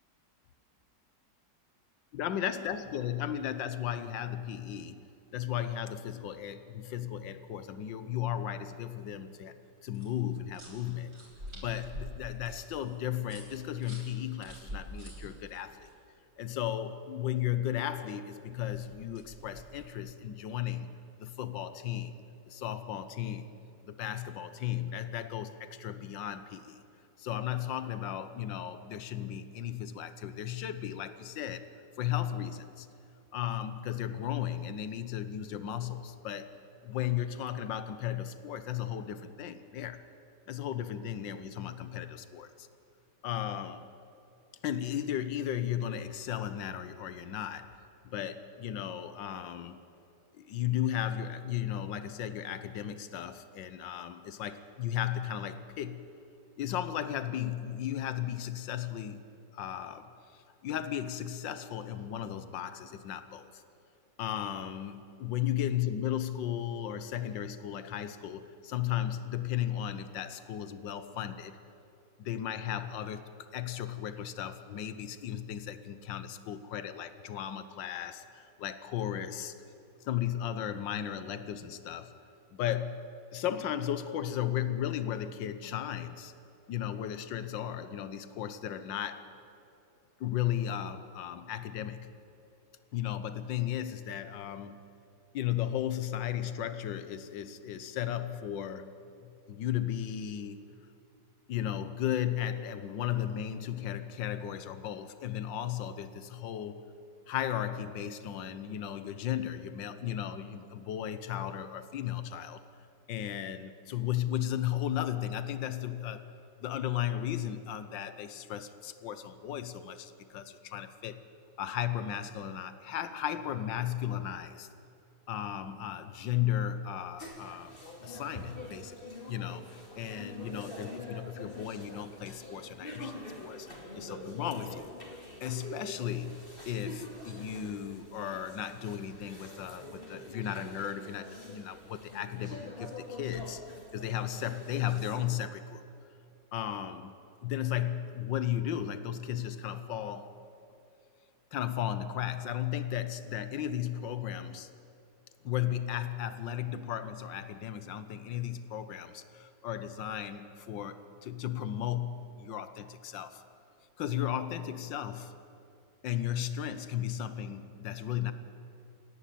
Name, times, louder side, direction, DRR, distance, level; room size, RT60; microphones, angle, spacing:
voice 1, 2.1-5.0 5.3-9.5 9.8-11.2 11.5-15.9 16.4-22.2 22.5-23.5 23.8-26.8 27.2-31.7 32.0-32.9 33.3-36.6 36.8-40.0 40.5-42.7 43.2-43.9 44.6-47.8 48.0-49.8 50.3-56.0 56.6-59.2 59.5-60.1 60.6-63.6 64.2-71.6 72.2-79.5 80.0-82.1 82.5-86.3 86.7-89.3 90.2-92.1 92.9-94.9 95.3-98.9 99.2-100.7 101.5-106.8 107.3-112.6 113.1-116.3 116.6-121.2 121.6-124.7 125.3-127.8 128.0-133.7 133.9-134.9 135.4-143.6 143.9-145.8 146.5-147.1 147.4-150.3 151.5-154.7 155.4-163.4 164.0-165.3 166.0-168.3, left 11 dB, 80° left, 12 dB, 1.6 m, -35 dB
sound 1, 9.9-15.9 18.5-19.9, equal, 35° right, 4.9 m, -47 dB
sound 2, 127.2-145.2, left 2 dB, 30° left, 2.9 m, -45 dB
27.0 x 11.0 x 9.2 m, 2.7 s
omnidirectional pair, 2.0 m